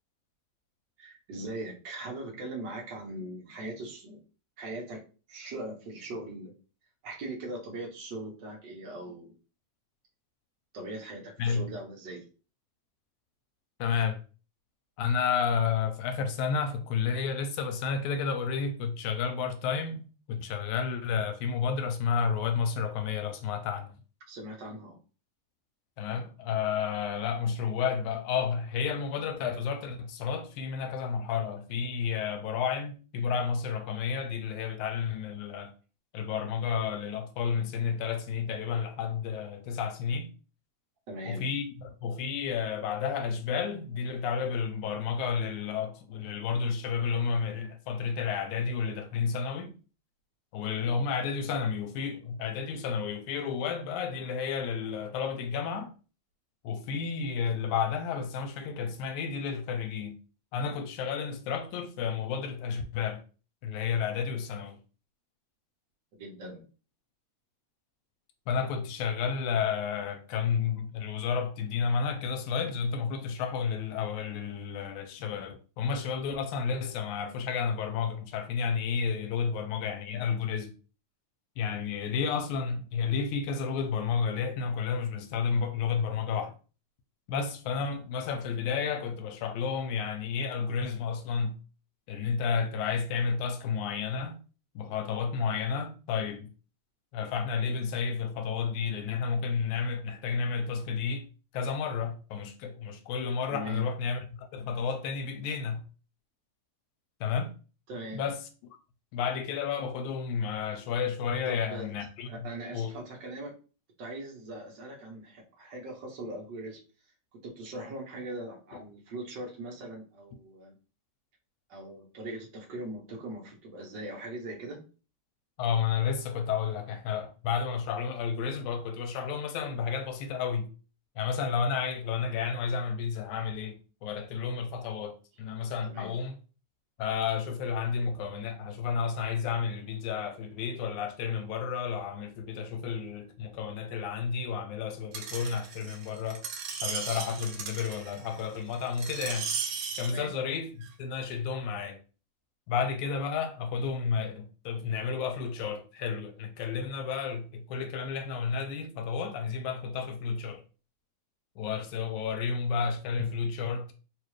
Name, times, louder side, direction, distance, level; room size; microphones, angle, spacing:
voice 1, 1.0-4.2 4.6-5.0 5.3-6.5 7.0-9.3 10.7-12.2 24.3-25.0 41.1-41.5 66.1-66.7 103.5-103.9 107.9-108.3 111.5-112.0 112.3-113.5 114.0-116.8 117.3-120.7 121.7-124.8 135.9-136.2 150.1-150.3, right 1 dB, 65° right, 1.1 m, -40 dB
voice 2, 13.8-14.2 15.0-23.9 26.0-35.7 36.1-40.3 41.3-49.7 50.5-55.9 56.6-60.2 60.5-63.2 63.6-64.8 68.5-80.7 81.6-86.5 87.3-91.6 92.1-94.4 94.8-96.5 97.1-101.2 101.5-105.8 107.2-107.5 108.1-108.4 109.1-113.0 125.6-130.7 131.2-136.4 137.0-146.4 146.8-149.5 150.0-152.0 152.7-160.6 161.6-163.9, left 6 dB, 85° left, 2.0 m, -31 dB
Screech, 145.1-150.1 150.8-150.9, right 6 dB, 85° right, 1.2 m, -36 dB
4.6 x 2.4 x 3.1 m
omnidirectional pair, 3.4 m